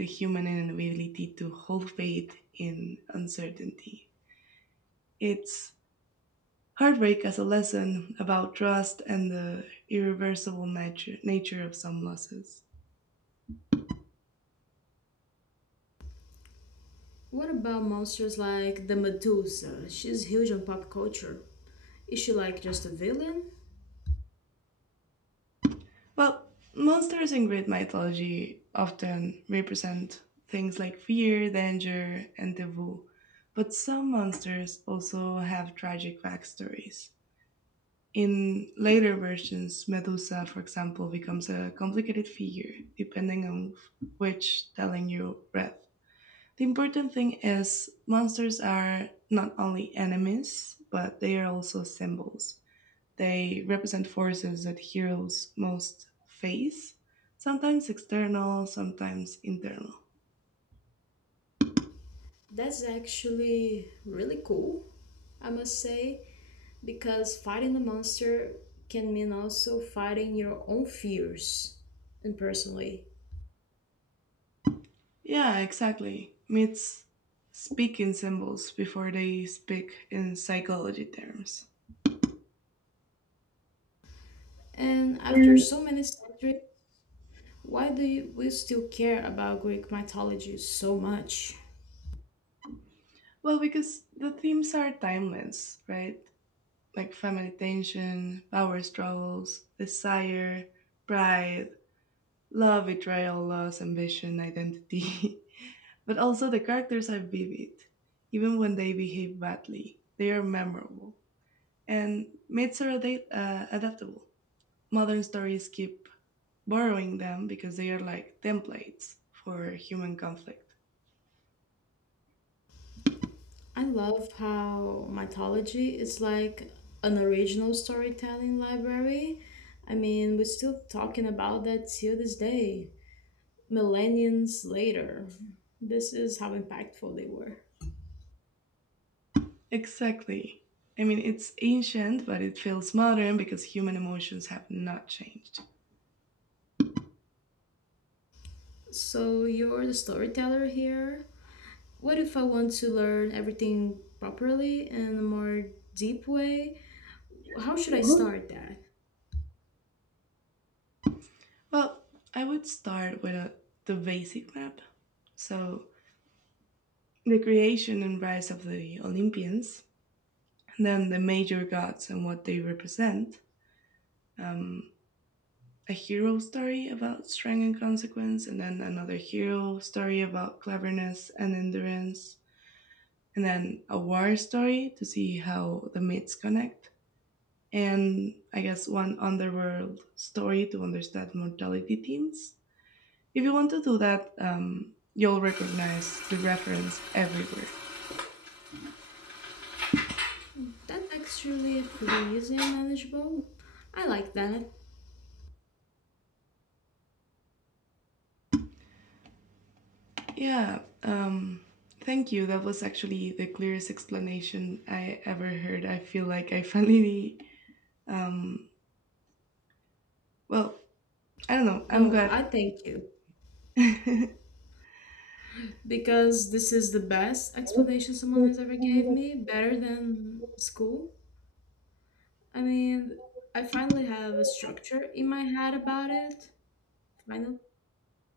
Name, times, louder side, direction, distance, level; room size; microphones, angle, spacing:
voice 1, 0.0-4.0 5.2-5.7 6.8-12.4 13.5-13.8 25.6-25.8 26.2-26.4 26.7-30.2 30.5-33.0 33.6-37.1 38.1-45.7 46.6-52.5 53.2-55.9 56.4-56.9 57.5-60.0 61.6-61.8 74.6-74.8 75.2-77.0 77.5-81.6 82.0-82.2 85.3-85.6 92.6-92.8 93.4-96.2 96.9-100.6 101.1-101.7 102.5-107.7 108.3-109.9 110.2-111.1 111.9-114.2 114.9-115.9 116.7-119.1 119.5-120.5 123.1-123.2 139.3-140.5 141.0-145.6 146.8-146.9 157.9-158.2 161.0-161.2 161.7-162.0 162.3-163.5 163.9-164.9 165.4-165.8 167.3-169.8 170.7-173.4 174.4-174.9 175.9-182.3 183.3-186.7 187.7-192.5 193.3-197.7 198.7-198.9 199.9-200.0 208.5-208.7 210.2-211.6 212.0-217.5 218.1-218.7 220.5-220.7 221.5-222.3 223.8-224.3 224.9-225.6 227.7-227.9 228.3-228.5 228.8-229.2 233.7-233.8 234.3-234.5 236.1-236.2, right 3 dB, 35° right, 0.7 m, -30 dB
voice 2, 17.3-21.4 22.1-23.5 24.1-24.2 62.5-64.8 65.4-66.2 66.8-68.6 68.9-71.7 72.2-73.0 84.7-86.5 87.6-91.6 123.7-126.7 127.0-132.9 133.7-135.6 135.8-137.6 137.8-137.9 148.9-151.8 152.0-157.2 157.5-158.4 158.7-158.8 200.5-203.4 203.9-204.7 221.9-223.0 225.4-231.1 232.5-233.2 233.5-236.3 237.3-237.5, left 3 dB, 80° left, 1.0 m, -30 dB
sound 1, 195.5-200.5 200.8-202.7, left 2 dB, 5° right, 2.4 m, -38 dB
9.1 x 3.6 x 4.8 m
head